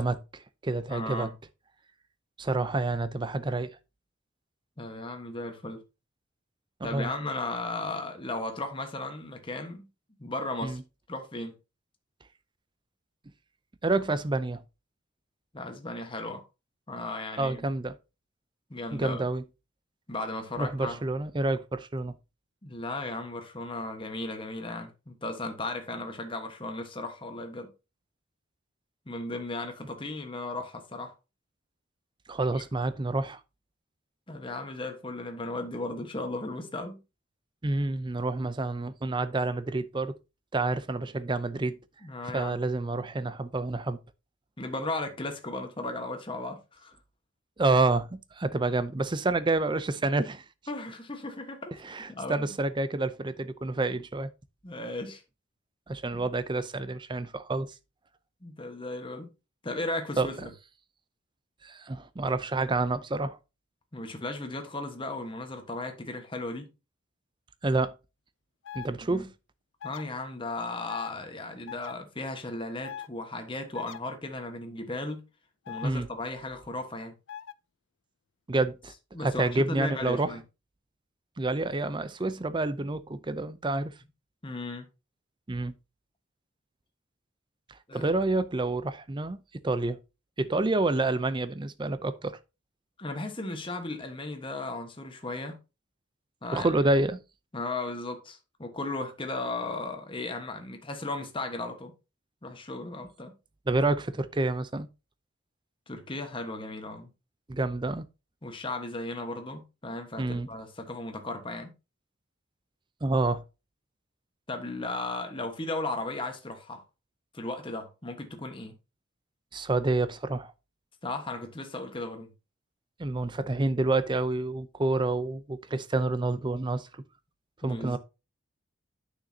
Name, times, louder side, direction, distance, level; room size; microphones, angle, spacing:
voice 1, 0.0-1.3 2.4-3.8 6.8-7.1 10.6-10.8 13.8-14.6 17.4-18.0 18.9-19.4 20.6-22.2 32.3-33.4 37.6-40.1 40.5-41.8 42.3-44.0 47.6-50.4 51.8-54.3 55.9-57.7 60.2-60.5 61.6-63.4 67.6-67.9 68.7-69.3 75.8-76.1 78.5-78.9 79.2-80.3 81.4-83.9 85.5-85.7 87.7-90.0 90.4-92.4 96.5-97.2 103.7-104.9 107.5-108.0 110.2-110.5 113.0-113.4 119.5-120.5 123.0-127.0 127.6-128.0, right 2 dB, 20° right, 0.5 m, -28 dB
voice 2, 0.9-1.3 4.8-5.8 6.8-9.9 10.2-10.8 11.1-11.5 15.5-16.4 16.9-17.6 18.7-19.2 20.1-21.0 22.6-27.7 29.1-31.1 32.5-32.6 34.3-37.0 42.0-42.6 44.6-46.9 50.7-51.8 52.1-52.6 54.6-55.2 56.1-56.2 58.4-59.3 59.6-60.5 63.9-66.7 69.1-69.2 69.8-75.2 75.7-77.1 79.1-80.4 84.4-84.9 87.9-88.1 93.0-95.6 96.4-96.8 97.5-101.9 102.4-103.3 105.9-107.1 108.4-111.7 114.5-116.8 117.3-118.8 121.0-122.3 127.6-128.0, left 2 dB, 25° left, 1.2 m, -36 dB
sound 1, 68.6-68.9 69.8-70.0 70.9-71.1 71.7-71.9 72.8-73.1 73.7-74.0 75.7-75.9 77.3-77.5, left 10 dB, 60° left, 0.4 m, -40 dB
9.0 x 6.4 x 2.8 m
head